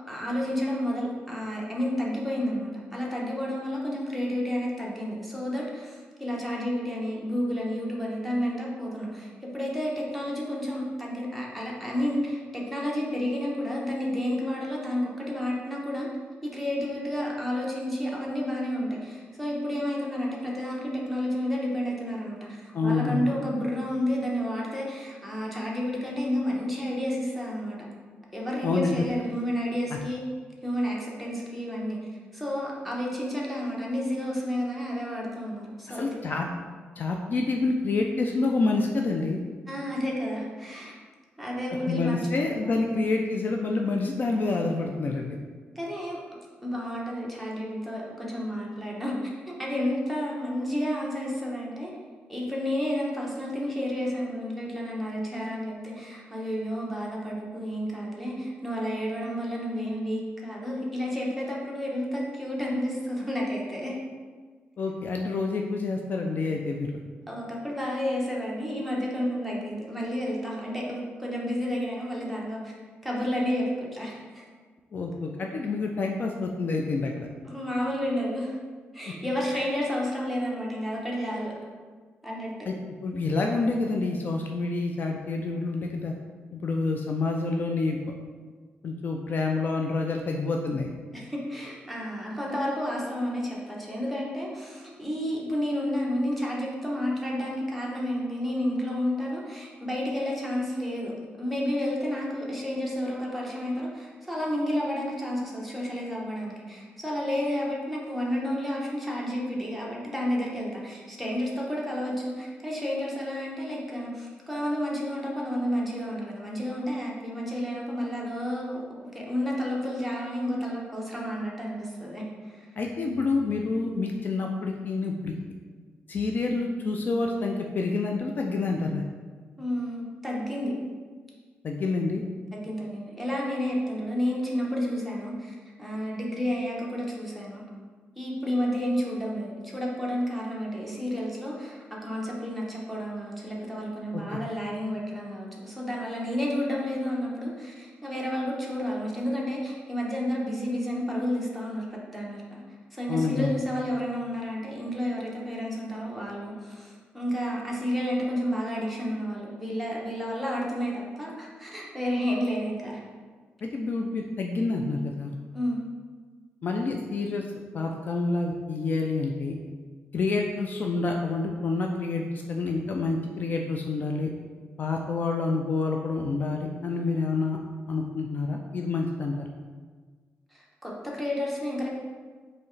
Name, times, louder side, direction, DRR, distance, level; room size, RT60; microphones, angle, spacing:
voice 1, 0.1-16.1 16.4-27.9 28.3-30.2 30.6-32.0 32.3-36.2 39.7-41.0 41.4-42.2 42.5-42.9 45.7-46.2 46.6-51.9 52.3-64.0 67.3-72.7 73.0-74.4 77.4-78.6 78.9-81.5 82.2-82.5 91.1-101.1 101.4-122.7 129.6-130.7 132.5-137.6 138.2-152.6 152.9-163.0 165.5-165.8 180.5-181.9, equal, ahead, -4 dB, 1.0 m, -31 dB
voice 2, 22.7-23.3 28.6-29.0 29.9-30.0 35.9-36.5 37.0-39.4 41.9-45.4 64.8-66.9 74.9-77.3 82.7-82.8 83.0-86.1 86.5-88.0 88.8-90.9 122.8-125.3 126.1-129.0 131.6-132.2 144.1-144.4 153.1-153.5 163.6-165.3 166.6-167.4 167.7-169.6 170.1-174.3 174.8-177.6 177.9-179.5, left 3 dB, 50° left, 2 dB, 0.4 m, -28 dB
4.5 x 3.1 x 3.2 m, 1.5 s
cardioid pair, 110°, 4 cm